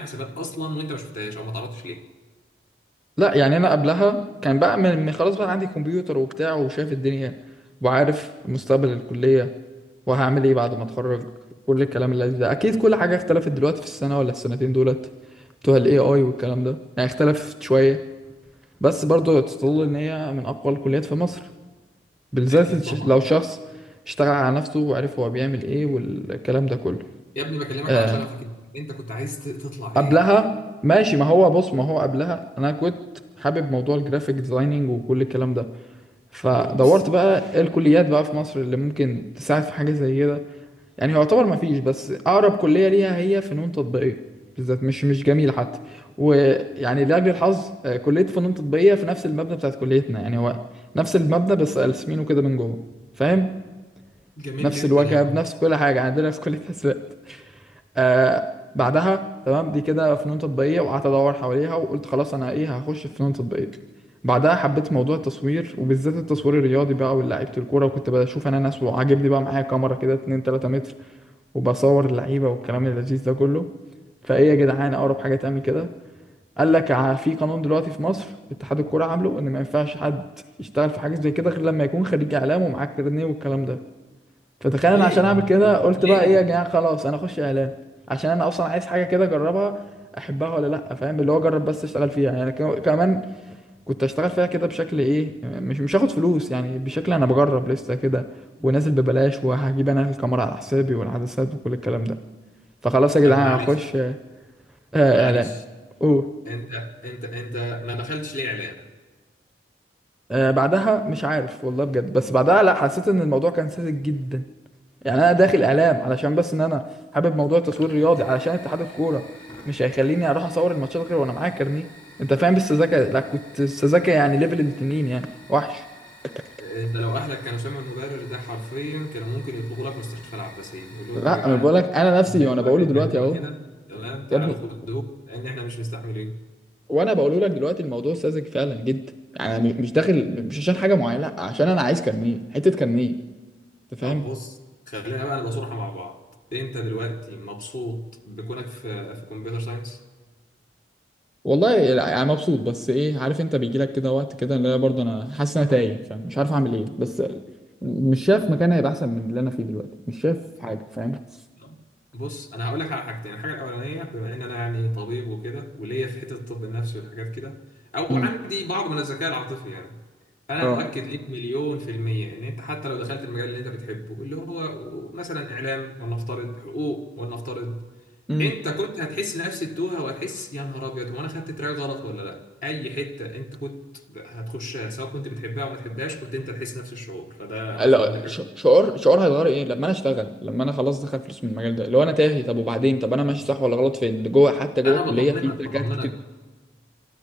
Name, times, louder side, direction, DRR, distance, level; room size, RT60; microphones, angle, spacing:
voice 1, 0.0-2.0 22.5-23.1 27.4-30.2 36.6-37.0 54.4-55.4 84.8-86.5 103.2-103.7 105.1-105.6 106.5-108.9 126.6-131.8 132.2-133.6 133.9-136.4 144.0-144.6 144.9-146.2 146.5-150.0 161.6-161.8 162.1-167.6 167.9-170.0 170.5-177.9 178.4-183.8 184.1-188.3 194.8-196.1, equal, 45° left, 5 dB, 1.8 m, -31 dB
voice 2, 3.2-7.3 7.8-9.5 10.1-11.3 11.7-15.0 15.6-18.0 18.8-21.4 22.3-23.6 24.1-27.0 27.9-28.2 30.0-30.5 30.8-33.0 33.4-35.7 36.3-40.4 41.0-44.2 44.6-50.6 50.9-52.8 53.2-53.5 54.6-57.0 57.3-57.4 58.0-58.4 58.7-63.7 64.2-70.9 71.5-73.7 74.3-75.9 76.6-78.3 78.6-80.2 80.6-83.8 84.6-87.7 88.1-89.8 90.1-93.2 93.9-98.2 98.6-102.2 102.8-104.2 104.9-105.5 106.0-106.3 110.3-114.4 115.0-116.8 117.1-119.2 119.7-121.9 122.2-125.8 131.1-133.4 134.3-134.5 136.9-139.0 139.3-143.2 144.0-144.2 151.4-157.4 157.8-161.2 168.1-168.3 170.6-170.8 178.3-178.5 187.8-196.1, right 1 dB, ahead, 8 dB, 0.7 m, -21 dB
Fire, 117.7-131.5, equal, 30° left, 4.2 m, -48 dB
24.0 x 13.5 x 8.3 m, 1.3 s
head